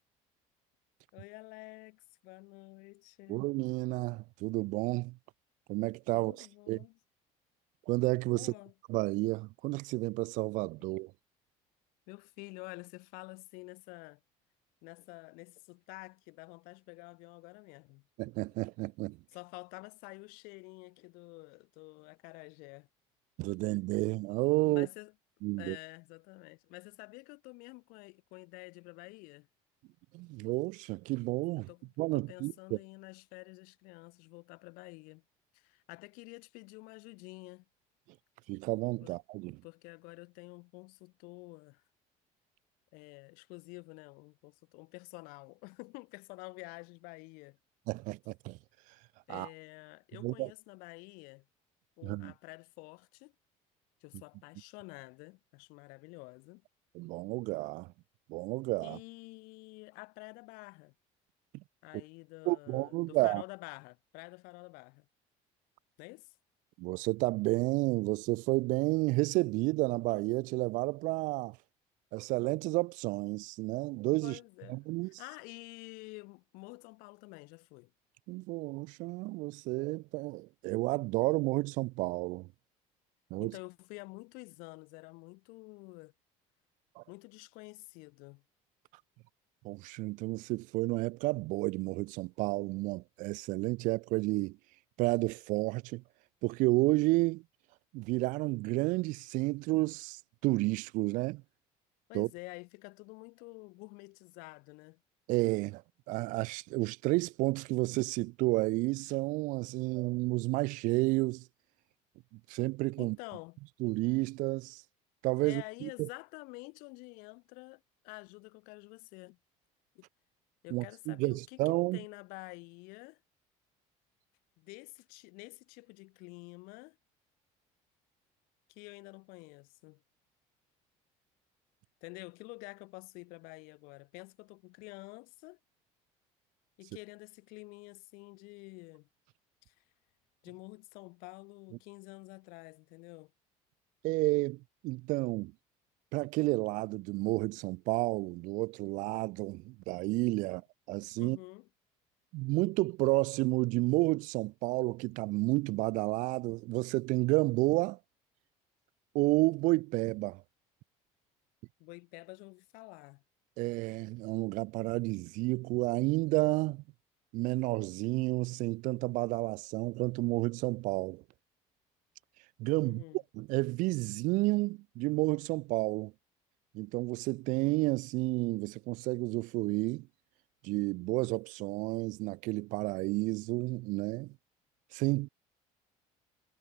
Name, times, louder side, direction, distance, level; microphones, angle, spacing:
voice 1, 1.1-3.4 6.1-6.9 8.3-8.7 12.1-14.2 14.8-18.0 19.3-22.9 24.7-25.1 25.6-29.5 31.7-35.2 35.5-37.7 39.0-39.1 39.6-41.8 42.9-47.6 49.3-51.5 52.0-53.3 54.0-56.6 58.8-60.9 61.8-65.1 66.0-66.4 73.9-77.9 83.4-86.1 87.1-88.4 102.1-105.0 113.0-113.6 115.4-119.4 120.0-120.1 120.6-123.2 124.6-127.0 128.7-130.0 132.0-135.6 136.8-139.1 139.7-139.8 140.4-143.3 150.4-150.5 151.2-151.7 161.8-163.2 172.8-173.2, left 28 dB, 80° left, 1.8 m, -49 dB
voice 2, 3.3-5.2 5.7-6.8 7.9-8.5 8.9-11.1 18.2-19.2 23.4-24.9 25.4-25.8 30.1-31.7 32.0-32.8 38.5-39.6 47.9-48.6 49.3-49.5 50.2-50.5 52.0-52.3 56.9-57.9 58.3-59.0 62.5-63.4 66.8-71.6 72.1-74.4 74.7-75.1 78.3-82.5 83.3-83.5 87.0-87.1 89.6-94.6 95.0-96.0 96.4-97.4 97.9-101.4 102.1-102.3 105.3-105.8 106.1-111.5 112.5-113.2 113.8-114.8 115.2-116.1 120.7-122.0 144.0-145.5 146.1-150.6 150.9-151.4 152.3-158.0 159.1-160.4 163.6-166.8 167.3-171.2 172.6-173.0 173.3-176.1 176.7-180.1 180.6-184.3 184.9-185.3, right 23 dB, 65° right, 0.4 m, -31 dB
cardioid pair, 160°, 15 cm